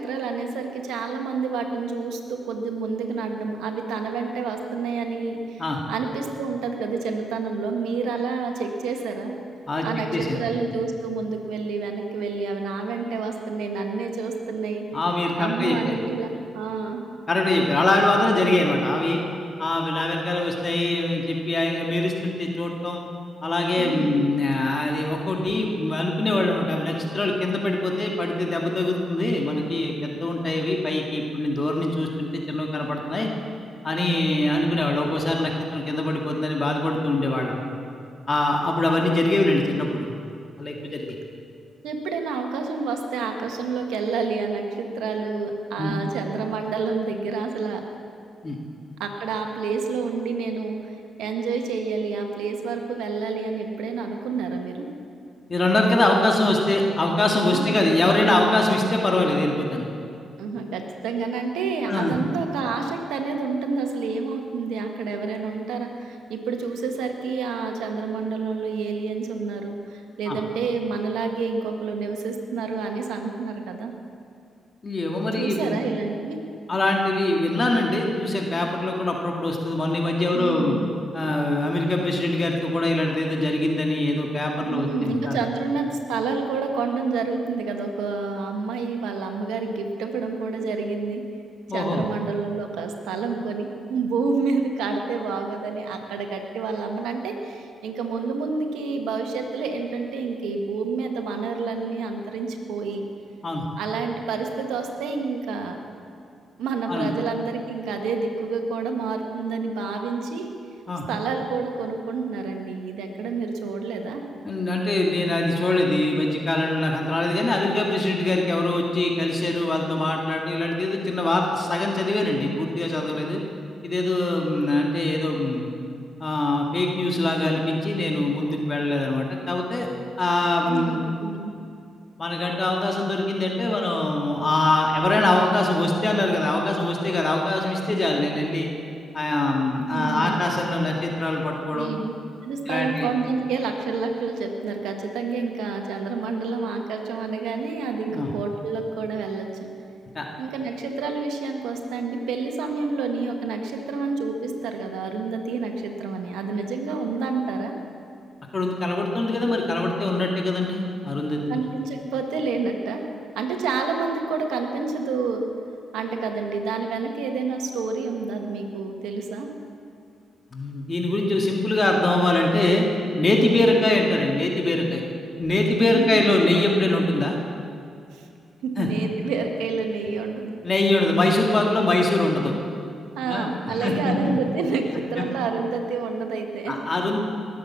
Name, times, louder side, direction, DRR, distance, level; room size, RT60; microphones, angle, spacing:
voice 1, 0.0-9.4 9.8-14.9 15.4-17.0 23.8-24.3 41.8-47.8 49.0-54.9 57.5-57.9 60.4-73.9 75.4-76.4 80.3-80.9 84.6-91.2 91.7-103.1 103.8-105.8 106.6-110.5 111.1-114.2 130.7-131.5 139.9-140.4 141.7-142.1 142.4-149.7 150.4-157.7 161.5-163.0 163.3-165.4 165.9-169.5 173.5-173.7 175.8-176.2 178.1-178.3 178.6-180.5 183.1-186.8, right 4 dB, 90° right, 4 dB, 1.4 m, -28 dB
voice 2, 10.1-10.5 14.9-16.0 17.3-19.2 19.6-23.0 23.4-33.3 33.8-37.6 38.3-40.1 40.6-41.1 45.8-45.9 48.4-48.6 55.5-59.9 61.9-62.2 70.3-70.4 74.8-75.8 76.7-80.7 81.1-85.4 91.7-92.0 103.4-103.7 106.9-107.1 110.9-111.1 114.4-123.4 123.8-125.7 126.2-129.9 130.2-131.0 132.2-138.7 139.1-141.9 142.7-143.1 148.1-148.3 150.1-150.3 158.5-161.6 170.5-172.9 173.2-175.0 175.4-177.4 178.8-178.9 180.6-182.5 183.1-184.4 186.7-187.2, left 2 dB, 40° left, 0 dB, 2.1 m, -23 dB
19.0 x 7.8 x 7.3 m, 2.4 s
supercardioid pair, 55°, 0 cm